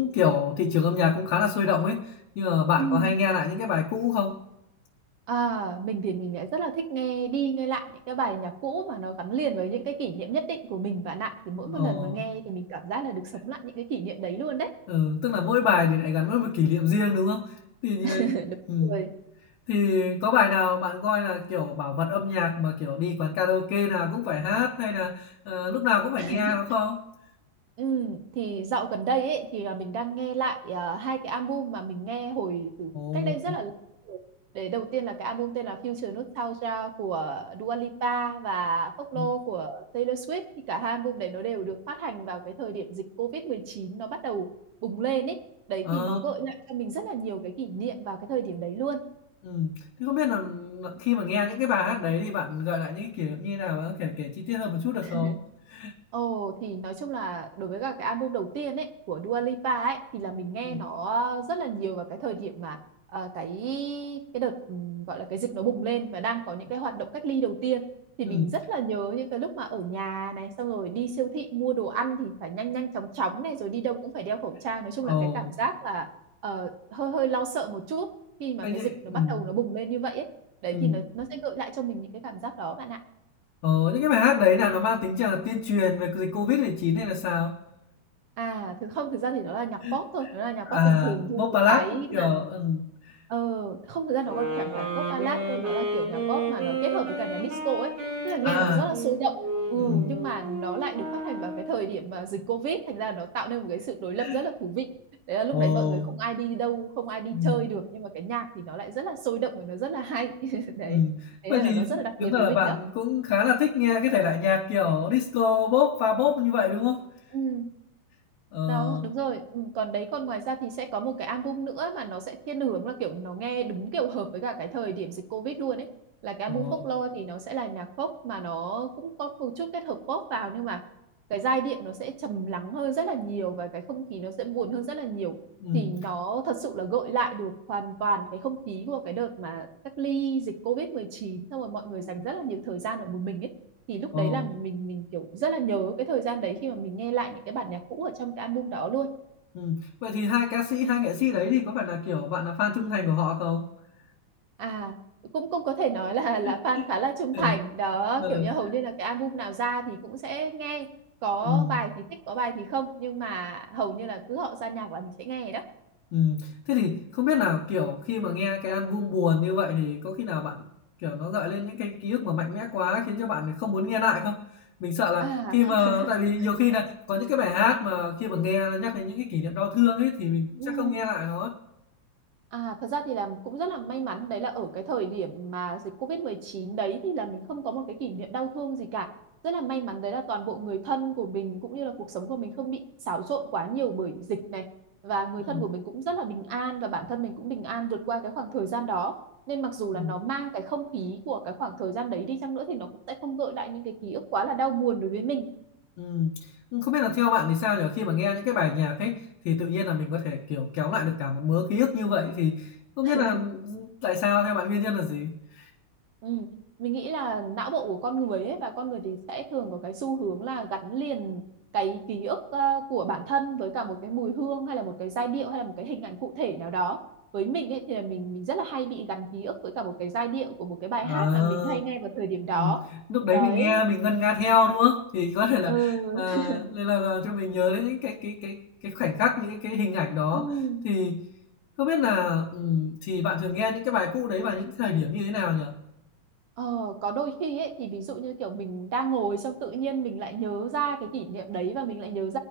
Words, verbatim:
Kiểu, thị trường âm nhạc cũng khá là sôi động ấy, nhưng mà bạn có hay Ừm. nghe lại những cái bài cũ không? À, mình thì mình lại rất là thích nghe đi nghe lại những cái bài nhạc cũ mà nó gắn liền với những cái kỷ niệm nhất định của mình bạn ạ. Thì mỗi một lần mà Ồ. nghe thì mình cảm giác là được sống lại những cái kỷ niệm đấy luôn đấy. Ừ, tức là mỗi bài thì lại gắn với một kỷ niệm riêng, đúng không? Thì, ờ Đúng ừm, rồi. thì có bài nào bạn coi là, kiểu, bảo vật âm nhạc mà, kiểu, đi quán karaoke nào cũng phải hát hay là, ờ, lúc nào cũng phải nghe nó không? Ừm, thì dạo gần đây ấy, thì là mình đang nghe lại, ờ, hai cái album mà mình nghe hồi từ cách đây rất Ồ. là lâu rồi. Đấy, đầu tiên là cái album tên là Future Nostalgia của Dua Lipa và Ừm. Folklore của Taylor Swift. Thì cả hai album đấy nó đều được phát hành vào cái thời điểm dịch Covid mười chín nó bắt đầu bùng lên ấy. Đấy, thì nó Ờ. gợi lại cho mình rất là nhiều cái kỷ niệm vào cái thời điểm đấy luôn. Ừm, thế không biết là là khi mà nghe những cái bài hát đấy thì bạn gợi lại những cái kỷ niệm như thế nào? Bạn có thể kể chi tiết hơn một chút được không? Ồ, thì nói chung là đối với cả cái album đầu tiên ấy, của Dua Lipa ấy, thì là mình nghe Ừm. nó rất là nhiều vào cái thời điểm mà, ờ, cái cái đợt, ừm, gọi là, cái dịch nó bùng lên và đang có những cái hoạt động cách ly đầu tiên. Thì mình Ừm. rất là nhớ những cái lúc mà ở nhà này, xong rồi đi siêu thị mua đồ ăn thì phải nhanh nhanh chóng chóng này, rồi đi đâu cũng phải đeo khẩu trang. Nói chung là cái cảm Ồ. giác là, ờ, hơi hơi lo sợ một chút khi mà Anh cái dịch ơi nó bắt đầu ừm. nó bùng lên như vậy ấy. Đấy, thì nó Ừm. nó sẽ gợi lại cho mình những cái cảm giác đó bạn ạ. Ờ, những cái bài hát đấy là nó mang tính ch là tuyên truyền về dịch Covid mười chín hay là sao? À, thực không, thực ra thì nó là nhạc Pop thôi, nó là nhạc Pop bình À, thường thôi. Pop Ballad, Cái kiểu, mà ừm. ờ, không, thực ra nó còn chẳng phải Pop Ballad đâu, nó là, kiểu, nhạc Pop mà nó kết hợp với cả nhạc Disco ấy, tức là nghe nó rất À. là sôi động. Ừ, nhưng Ừm. mà nó lại được phát hành vào cái thời điểm mà dịch Covid, thành ra là nó tạo nên một cái sự đối lập rất là thú vị. Đấy là lúc đấy mọi người không Ồ. ai đi đâu, không ai đi chơi Ừm. được, nhưng mà cái nhạc thì nó lại rất là sôi động và nó rất là hay. Đấy, Ừm, thế vậy nên là nó thì rất là đặc biệt đúng với là mình đó. bạn cũng khá là thích nghe cái thể loại nhạc, kiểu, Disco Pop, Pha Pop như vậy, đúng không? Ừm. Đó, Ờ. đúng rồi. Ừm, còn đấy còn ngoài ra thì sẽ có một cái album nữa mà nó sẽ thiên hướng là, kiểu, nó nghe đúng kiểu hợp với cả cái thời điểm dịch Covid luôn ấy, là cái album Ồ. Folklore thì nó sẽ là nhạc Folk mà nó cũng có một chút kết hợp Pop vào, nhưng mà cái giai điệu nó sẽ trầm lắng hơn rất là nhiều và cái không khí nó sẽ buồn hơn rất là nhiều. Thì Ừm. nó thật sự là gợi lại được hoàn toàn cái không khí của cái đợt mà cách ly dịch Covid mười chín, xong rồi mọi người dành rất là nhiều thời gian ở một mình ấy. Thì lúc đấy là Ồ. mình mình, kiểu, rất là nhớ cái thời gian đấy khi mà mình nghe lại những cái bản nhạc cũ ở trong cái album đó luôn. Ừm, vậy thì hai ca sĩ, hai nghệ sĩ đấy thì có phải là, kiểu, bạn là fan trung thành của họ không? À, cũng cũng có thể nói là là fan khá là trung Ừ, thành. Đó, kiểu như, ừ. hầu như là cái album nào ra thì cũng sẽ nghe, có bài Ừm. thì thích, có bài thì không, nhưng mà hầu như là cứ họ ra nhạc là mình sẽ nghe đó. Ừm, thế thì không biết là, kiểu, khi mà nghe cái album buồn như vậy thì có khi nào bạn, kiểu, nó gợi lên những cái ký ức mà mạnh mẽ quá khiến cho bạn không muốn nghe lại không? Mình sợ là À. khi mà tại vì nhiều khi nà có những cái bài hát mà khi mà nghe nó nhắc đến những cái kỷ niệm đau thương ấy thì mình sẽ không nghe Ừm. lại nó. À, thật ra thì là cũng rất là may mắn, đấy là ở cái thời điểm mà dịch Covid mười chín đấy thì là mình không có một cái kỷ niệm đau thương gì cả. Rất là may mắn đấy là toàn bộ người thân của mình cũng như là cuộc sống của mình không bị xáo trộn quá nhiều bởi dịch này, và người thân của Ừm. mình cũng rất là bình an và bản thân mình cũng bình an vượt qua cái khoảng thời gian đó. Nên mặc dù là nó Ừm. mang cái không khí của cái khoảng thời gian đấy đi chăng nữa thì nó cũng sẽ không gợi lại những cái ký ức quá là đau buồn đối với mình. Ừm, ưm, không biết là theo bạn thì sao nhỉ? Khi mà nghe những cái bài nhạc ấy, thì tự nhiên là mình có thể, kiểu, kéo lại được cả một mớ ký ức như vậy thì không biết là, ừm, tại sao, theo bạn nguyên nhân là gì? Ừm, mình nghĩ là não bộ của con người ấy, và con người thì sẽ thường có cái xu hướng là gắn liền cái ký ức, ơ, của bản thân với cả một cái mùi hương, hay là một cái giai điệu, hay là một cái hình ảnh cụ thể nào đó. Với mình ấy, thì là mình mình rất là hay bị gắn ký ức với cả một cái giai điệu của một cái bài hát mà mình hay À! nghe vào thời điểm Ừm, đó. lúc đấy mình nghe Đấy. mình ngân nga theo, đúng không? Thì có thể là, Ừ. ờ, nên là làm cho mình nhớ đến những cái cái cái cái khoảnh khắc, những cái cái hình ảnh đó. Ừm. Thì không biết nà, ừm, thì bạn thường nghe những cái bài cũ đấy vào những thời điểm như thế nào nhỉ? Ờ, có đôi khi ấy, thì ví dụ như, kiểu, mình đang ngồi xong tự nhiên mình lại nhớ ra cái kỷ niệm đấy và mình lại nhớ ra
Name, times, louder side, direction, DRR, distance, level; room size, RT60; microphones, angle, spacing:
voice 1, 0.0-4.4 11.6-12.2 14.9-17.6 17.8-18.3 18.7-19.0 19.7-27.0 32.9-33.3 39.2-39.3 45.9-46.2 49.4-55.3 55.7-55.9 60.6-60.8 68.3-68.5 75.0-75.5 78.6-79.4 80.7-81.0 83.6-87.6 89.8-90.0 90.7-93.2 98.4-98.9 99.8-100.2 104.2-104.4 105.5-106.1 107.3-107.7 110.9-111.2 111.5-117.0 118.5-119.1 126.5-126.8 135.6-135.9 142.0-142.1 144.1-144.5 149.6-153.7 157.3-157.5 158.2-158.5 161.4-161.8 166.1-170.7 171.0-174.4 174.8-181.5 195.4-195.6 199.9-200.1 206.0-215.7 231.0-231.8 232.5-232.8 233.1-240.5 240.8-241.2 241.8-245.8, left 7 dB, 75° left, 0 dB, 2.3 m, -26 dB
voice 2, 2.8-3.1 5.3-14.7 18.0-19.1 26.2-26.6 27.8-33.7 34.1-34.2 34.5-44.5 44.8-45.4 45.7-49.0 55.0-55.4 56.1-62.8 63.1-67.8 68.2-76.1 76.4-78.1 78.4-80.3 80.6-83.0 88.4-92.4 93.3-97.9 98.2-99.4 99.7-104.9 105.3-111.0 111.4-112.8 117.3-117.7 118.7-125.9 126.2-130.8 131.3-135.4 135.7-139.7 140.0-143.5 143.9-149.1 150.8-151.0 154.6-155.0 155.3-160.9 161.2-165.6 175.2-176.1 180.6-181.0 182.5-189.1 189.4-192.8 193.1-194.7 195.0-199.1 199.5-205.5 207.1-207.2 213.0-213.4 216.2-216.5 216.8-221.4 221.7-227.0 227.3-232.8 233.3-233.8 235.7-236.6 240.3-240.8 246.6-252.4, right 6 dB, 65° right, 7 dB, 1.6 m, -30 dB
sound 1, 94.2-101.8, right 3 dB, 80° right, 5.3 m, -31 dB
23.0 x 10.0 x 3.0 m, 0.86 s
omnidirectional pair, 3.4 m